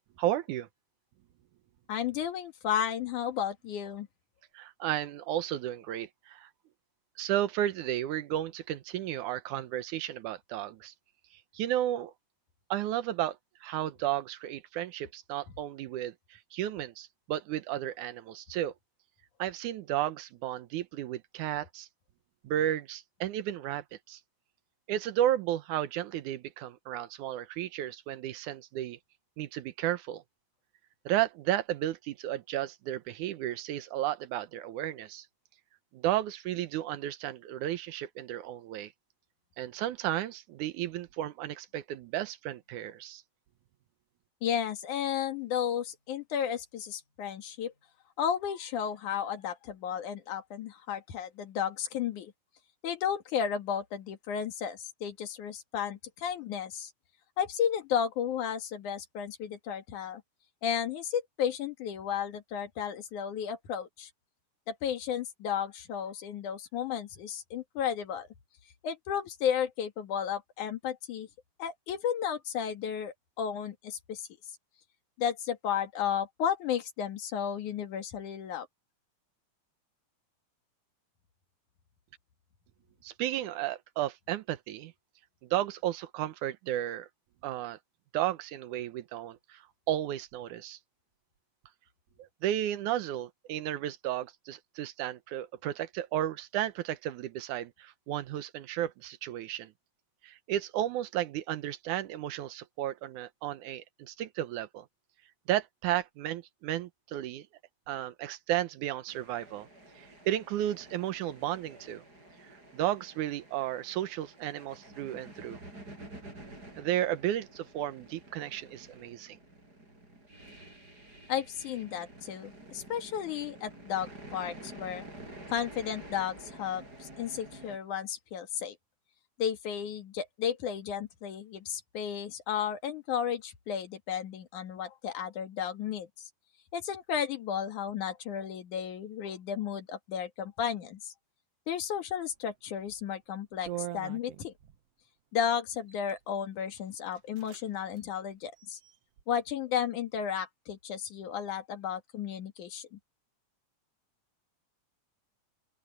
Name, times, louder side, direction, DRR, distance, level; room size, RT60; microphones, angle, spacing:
voice 1, 0.2-0.7 4.5-6.5 7.2-10.9 11.5-12.1 12.7-18.7 19.4-21.9 22.4-24.2 24.9-29.0 29.4-30.2 31.1-35.3 35.9-38.9 39.6-43.2 83.0-84.9 85.4-87.1 87.4-87.8 88.1-90.8 92.2-99.7 100.2-104.9 105.5-107.5 107.9-109.7 110.0-112.0 112.5-115.6 116.8-119.4, right 12 dB, 90° right, 2.4 m, -33 dB
voice 2, 1.9-4.1 44.4-47.7 48.2-52.3 52.8-56.9 57.4-60.2 60.6-64.1 64.7-68.3 68.8-71.3 71.6-74.3 75.2-78.7 121.3-125.0 125.5-128.8 129.4-136.1 136.7-141.1 141.7-144.5 145.3-148.8 149.3-153.0, left 8 dB, 90° left, 3.3 m, -33 dB
sound 1, 109.1-127.8, right 1 dB, 30° right, 7.8 m, -50 dB
sound 2, 142.8-143.1 143.7-144.8 145.8-146.2 146.8-146.9 147.1-147.6 147.9-148.0 148.5-149.2, right 14 dB, 65° right, 1.9 m, -42 dB
open air
omnidirectional pair, 3.4 m